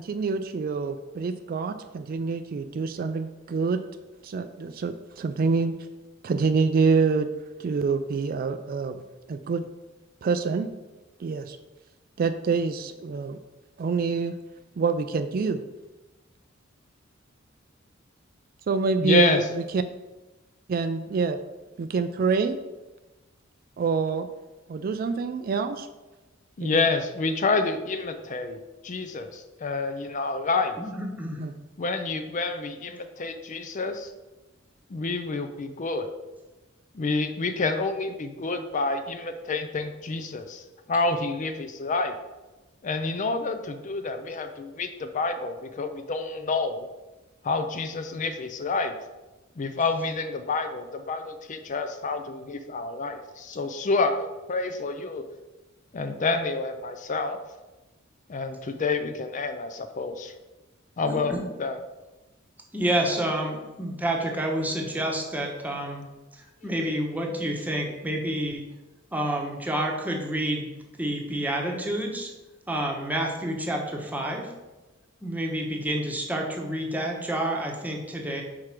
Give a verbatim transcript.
Continue to believe God, continue to do something good, so, so something, continue to, to be a, a, a good person. Yes, that is uh, only what we can do. So maybe yes. we can, can yeah, you can pray or or do something else. Yes, we try to imitate Jesus uh, in our life. when you when we imitate Jesus, we will be good. We we can only be good by imitating Jesus, how he lived his life. And in order to do that, we have to read the Bible, because we don't know how Jesus lived his life. Without reading the Bible, the Bible teaches us how to live our life. So sure, pray for you and Daniel and myself. And today we can end, I suppose. How about that? Yes, um, Patrick, I would suggest that um, maybe, what do you think? Maybe um, John could read the Beatitudes, um, Matthew chapter five. Maybe begin to start to read that, Jar, I think today.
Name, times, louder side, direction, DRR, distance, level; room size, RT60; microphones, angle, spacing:
voice 1, 0.0-3.8 4.2-5.9 6.2-7.3 7.6-9.0 9.3-9.7 10.2-10.7 11.2-11.6 12.2-13.4 13.8-14.3 14.8-15.6 18.7-19.8 20.7-21.4 21.8-22.6 23.8-24.3 24.7-25.9 26.6-26.8 31.4-31.5, right 4 dB, 45° right, 9 dB, 0.3 m, -26 dB
voice 2, 19.0-19.5 26.6-30.8 31.8-34.1 34.9-36.1 36.9-40.6 40.9-42.1 42.8-46.9 47.4-49.0 49.6-55.2 55.9-57.4 58.3-60.3 61.0-61.8, left 3 dB, 40° left, 8 dB, 0.5 m, -28 dB
voice 3, 30.8-31.4 61.0-61.4 62.7-66.1 66.3-68.6 69.1-70.7 71.0-72.3 72.7-74.5 75.2-78.4, right 1 dB, 10° right, 0 dB, 1.0 m, -29 dB
4.8 x 4.7 x 5.9 m, 1.1 s
head